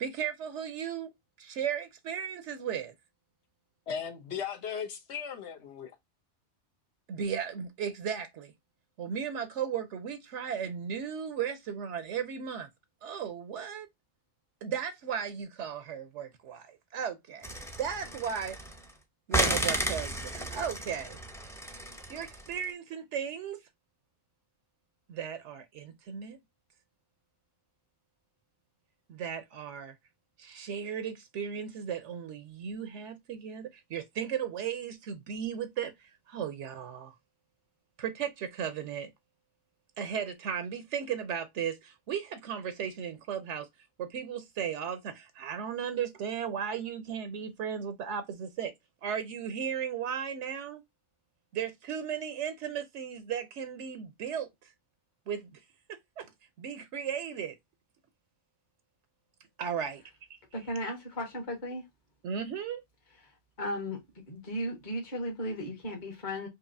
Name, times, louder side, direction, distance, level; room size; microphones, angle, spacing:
voice 1, 0.0-1.1 1.4-2.9 7.1-8.5 9.0-12.7 13.0-13.9 14.6-18.6 19.3-21.2 22.1-23.6 25.1-26.4 29.1-29.9 30.4-37.1 38.0-39.1 40.0-43.7 44.0-48.7 49.0-50.8 51.5-54.7 55.3-55.6 55.9-56.3 56.6-57.6 59.6-60.0 62.2-62.8, right 8 dB, 80° right, 1.0 m, -36 dB
voice 2, 3.9-5.9, left 7 dB, 70° left, 1.2 m, -37 dB
sound 1, 17.4-18.9 19.3-22.6, right 1 dB, 5° left, 0.5 m, -33 dB
voice 3, 60.5-61.8 63.6-64.0 64.3-66.5, equal, 45° left, 1.4 m, -35 dB
4.6 x 2.7 x 2.5 m
omnidirectional pair, 1.2 m